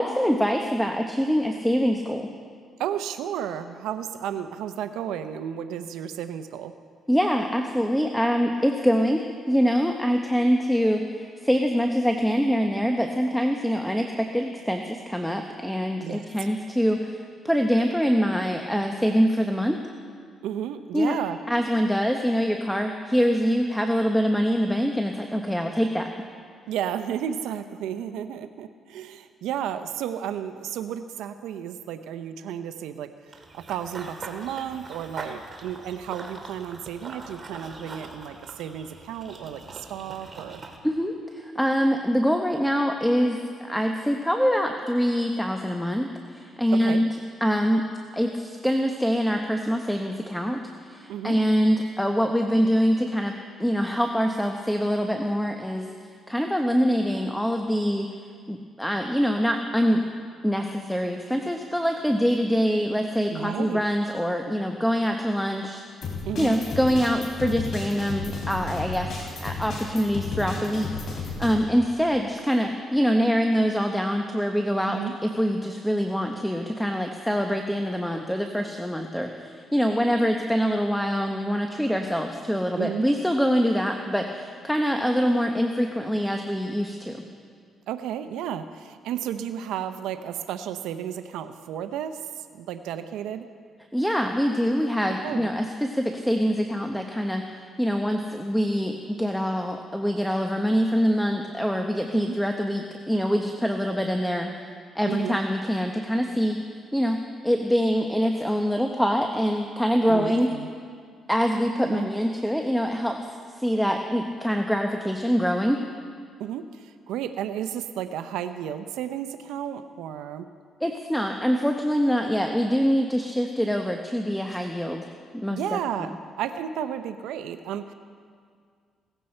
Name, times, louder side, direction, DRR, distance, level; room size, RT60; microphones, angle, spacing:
voice 1, 0.0-2.3 7.1-19.8 20.9-21.2 21.5-26.1 40.8-47.8 48.1-55.9 56.3-58.1 58.5-60.0 60.4-65.8 66.4-69.2 69.4-87.2 93.9-97.4 97.8-104.5 104.9-106.6 106.9-110.5 111.3-113.3 113.5-115.8 120.8-125.8, equal, ahead, 3 dB, 0.9 m, -24 dB
voice 2, 2.8-6.7 16.0-16.2 20.4-21.4 26.7-33.1 33.5-40.6 46.7-47.0 51.1-51.4 63.3-63.8 66.3-66.6 74.9-75.1 82.8-83.1 87.9-92.2 92.5-93.5 95.2-95.5 102.1-102.4 105.1-105.4 110.1-110.7 111.9-112.1 116.4-120.5 125.5-127.9, right 9 dB, 90° right, 10 dB, 0.6 m, -32 dB
Run / Bird vocalization bird call bird song, 33.3-40.8, right 3 dB, 35° right, 2.1 m, -42 dB
sound 1, 66.0-71.5, left 3 dB, 60° left, 4.0 m, -33 dB
17.5 x 14.5 x 4.4 m, 2.1 s
cardioid pair, 90°, 0 cm